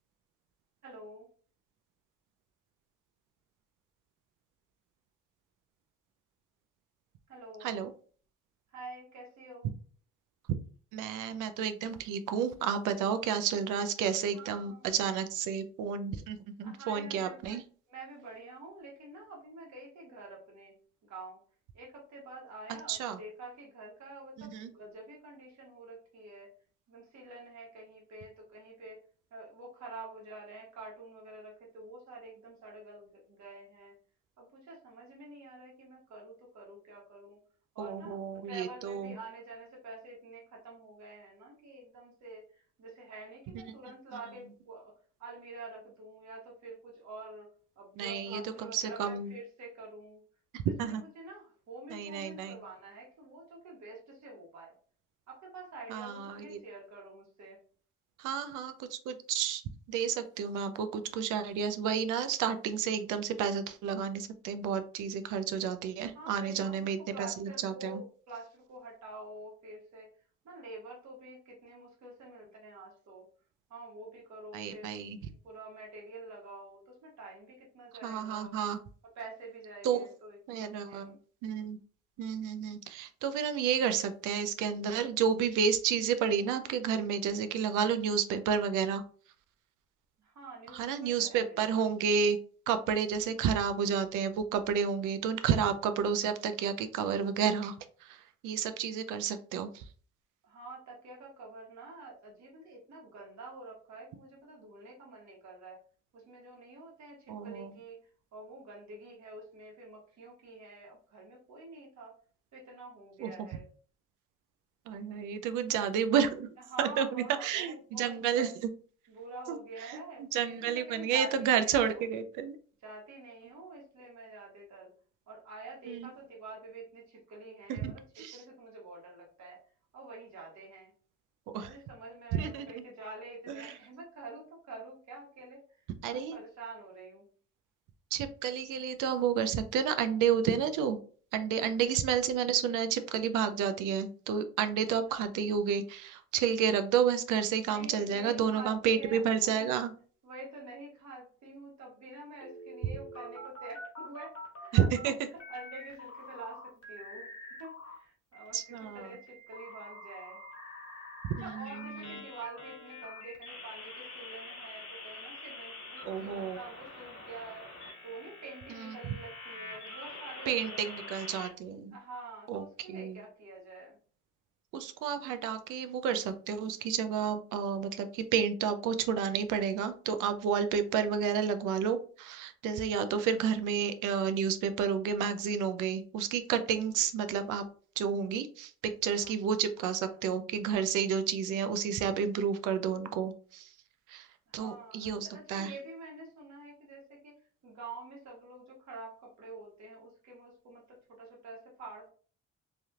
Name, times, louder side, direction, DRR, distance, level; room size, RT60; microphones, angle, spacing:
voice 1, 0.8-1.3 7.3-7.7 8.7-9.7 14.2-14.9 16.6-17.6 17.9-20.7 21.0-21.4 21.7-26.5 26.9-29.0 29.3-33.9 34.4-37.4 37.7-44.9 45.2-47.5 47.8-50.2 50.8-54.7 55.3-57.6 66.1-70.1 70.4-73.3 73.7-75.1 75.4-78.5 79.1-81.2 90.2-91.9 100.4-105.8 106.1-108.0 108.3-112.2 112.5-113.7 116.7-118.5 119.1-120.3 120.6-122.0 122.8-124.9 125.3-129.6 129.9-130.9 131.5-135.6 136.1-137.3 141.5-141.9 142.2-142.3 145.1-145.3 147.6-149.7 150.2-154.3 154.6-154.9 155.3-156.6 156.9-157.3 157.6-160.4 161.4-167.7 168.0-171.1 171.9-174.0 181.0-181.3 189.1-189.3 190.0-190.2 194.5-197.4 197.6-202.1, right 3 dB, 65° right, -1 dB, 1.4 m, -47 dB
voice 2, 10.9-17.6 22.9-23.2 24.4-24.7 37.8-39.1 48.0-48.4 48.7-49.3 50.5-51.0 51.9-52.5 55.9-56.6 58.2-59.6 59.9-68.0 74.5-75.2 78.0-78.8 79.8-80.0 80.5-81.2 81.4-81.8 82.2-89.0 90.7-92.4 92.7-97.7 98.0-99.9 107.3-107.7 113.2-113.3 114.9-116.5 116.8-118.7 119.5-119.6 119.9-120.0 120.3-122.6 125.9-126.1 127.7-127.9 128.2-128.4 131.5-131.7 132.3-132.7 133.5-133.7 136.0-136.4 138.1-141.0 141.3-149.9 154.7-155.1 158.5-159.1 161.2-162.2 166.1-166.6 168.7-169.1 170.5-171.9 172.5-172.6 172.9-173.2 174.7-187.7 188.0-188.7 189.0-193.7 194.1-194.3 194.5-195.7, right 7 dB, 90° right, 9 dB, 0.5 m, -31 dB
sound 1, 152.4-155.1 155.4-158.0 158.3-171.5, left 2 dB, 55° left, 1.5 m, -46 dB
3.3 x 2.8 x 2.3 m, 0.43 s
cardioid pair, 90°, 30 cm